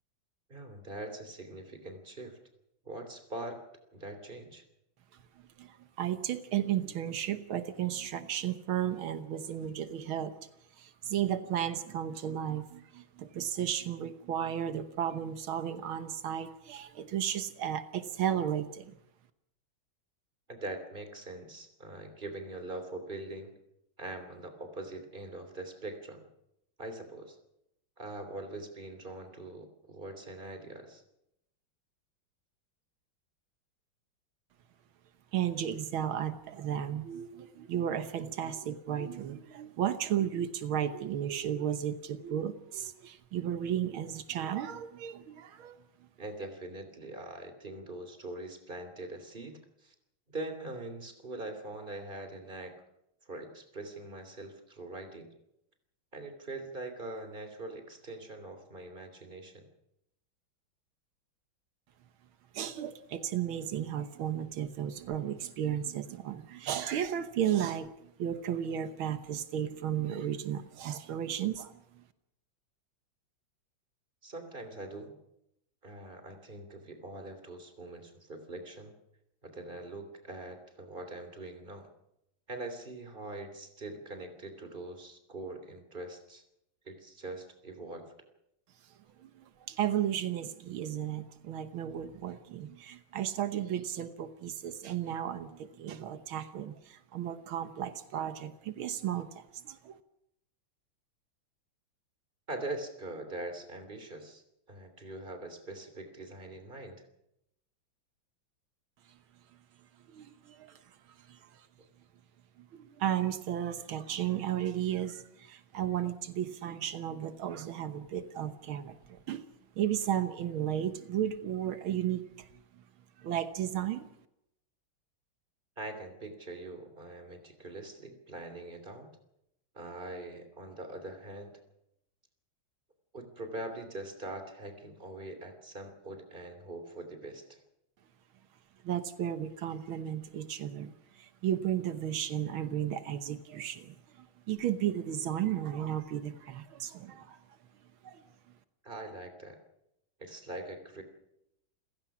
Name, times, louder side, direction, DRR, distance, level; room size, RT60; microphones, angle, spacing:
voice 1, 0.5-2.4 2.8-3.6 3.9-4.6 20.5-23.5 24.0-26.3 26.8-27.4 28.0-31.0 46.2-49.9 50.3-52.7 53.2-55.3 56.1-59.7 74.2-75.1 75.8-78.9 79.4-81.9 82.5-86.4 86.8-88.0 102.5-104.4 104.7-107.1 125.8-129.1 129.7-131.5 133.1-137.6 147.1-147.2 148.8-149.6 150.2-151.0, right 2 dB, 25° right, 7 dB, 3.2 m, -43 dB
voice 2, 5.6-10.3 10.8-18.9 35.3-45.8 62.5-67.9 68.2-71.8 89.2-100.0 110.1-110.8 111.3-111.4 112.7-119.4 119.8-122.5 123.2-124.0 138.8-147.4 148.0-148.2, right 10 dB, 90° right, 11 dB, 1.9 m, -34 dB
29.0 x 16.0 x 6.2 m, 0.81 s
omnidirectional pair, 2.2 m